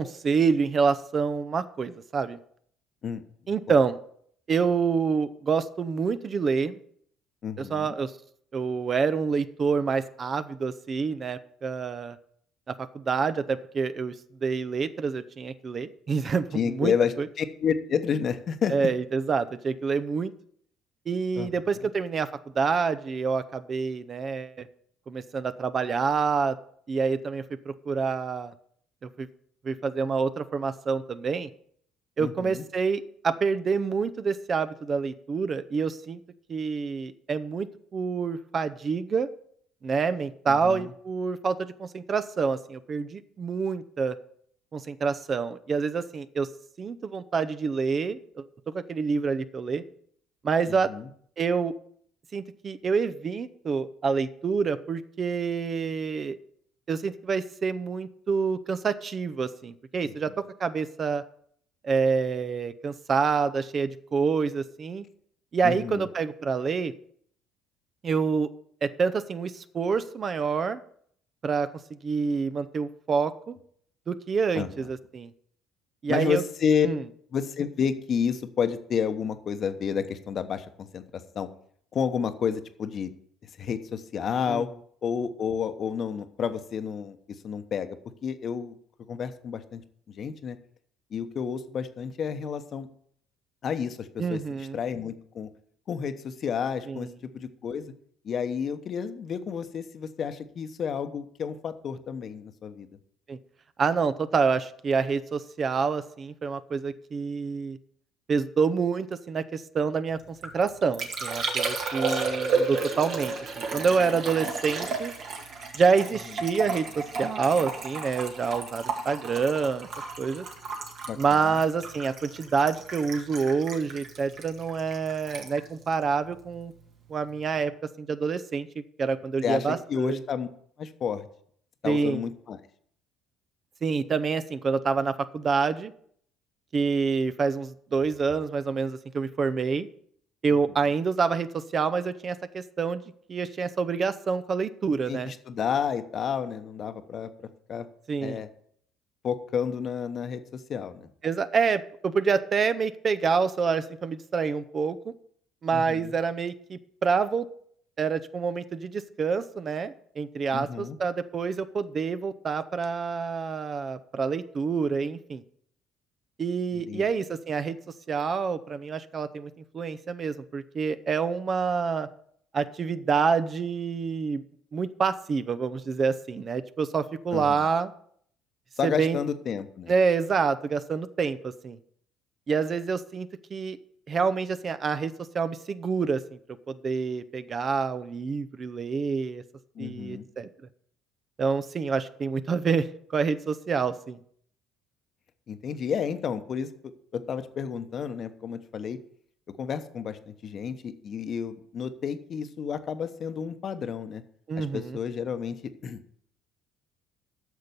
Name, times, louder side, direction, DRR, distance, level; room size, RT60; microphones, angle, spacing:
voice 1, 0.0-2.4 3.5-4.0 4.5-6.8 7.6-8.1 8.5-12.2 12.8-14.1 14.4-17.3 18.7-20.3 21.1-22.3 22.6-24.7 25.1-26.6 26.9-28.5 29.0-29.3 29.6-31.5 32.2-36.2 36.5-39.3 39.8-44.2 44.7-46.5 46.8-48.4 48.7-49.8 50.4-50.9 51.4-51.7 52.3-56.4 56.9-60.3 60.6-61.2 61.8-65.0 65.5-66.9 68.0-68.5 68.8-70.8 71.4-71.7 72.0-73.6 74.1-75.3 76.0-76.4 76.8-77.0 84.5-84.6 94.2-94.8 96.9-97.1 103.3-103.4 103.8-107.8 108.3-115.1 115.8-119.9 120.2-120.4 121.2-126.7 127.1-127.7 128.0-128.7 129.0-130.2 131.8-132.2 133.8-135.9 136.7-139.9 140.4-143.0 143.3-145.3 148.1-148.4 151.2-155.1 155.6-157.5 158.0-165.4 166.4-167.8 168.1-172.1 172.5-174.4 174.7-177.9 178.8-179.2 179.9-181.8 182.5-183.8 184.1-186.4 186.7-189.4 189.8-190.5 191.4-192.9 193.1-194.2 204.5-205.0, right 5 dB, 40° right, 13 dB, 0.7 m, -27 dB
voice 2, 7.4-7.9 16.5-18.9 21.4-21.5 32.2-32.6 40.5-40.9 50.9-51.0 60.0-60.1 65.6-66.1 74.5-74.9 76.1-76.9 77.3-81.0 81.3-81.5 81.9-83.1 83.6-84.7 85.0-87.2 87.4-88.7 89.1-89.8 90.1-90.6 91.1-92.9 93.6-95.5 95.9-97.9 98.2-102.9 121.1-121.6 129.4-130.5 130.8-131.3 131.8-132.6 140.5-140.6 145.1-147.3 147.7-147.9 148.2-148.5 149.2-151.1 155.7-156.1 160.5-161.0 166.7-167.0 177.3-177.7 178.8-179.9 189.7-190.3 195.5-196.7 197.1-199.0 199.6-204.2 204.5-205.6 205.8-206.0, left 7 dB, 50° left, 10 dB, 0.9 m, -30 dB
Liquid, 110.2-126.8 127.1-127.6, right 4 dB, 55° right, 1.9 m, -33 dB
9.4 x 6.6 x 6.9 m, 0.64 s
hypercardioid pair, 60°, 0 cm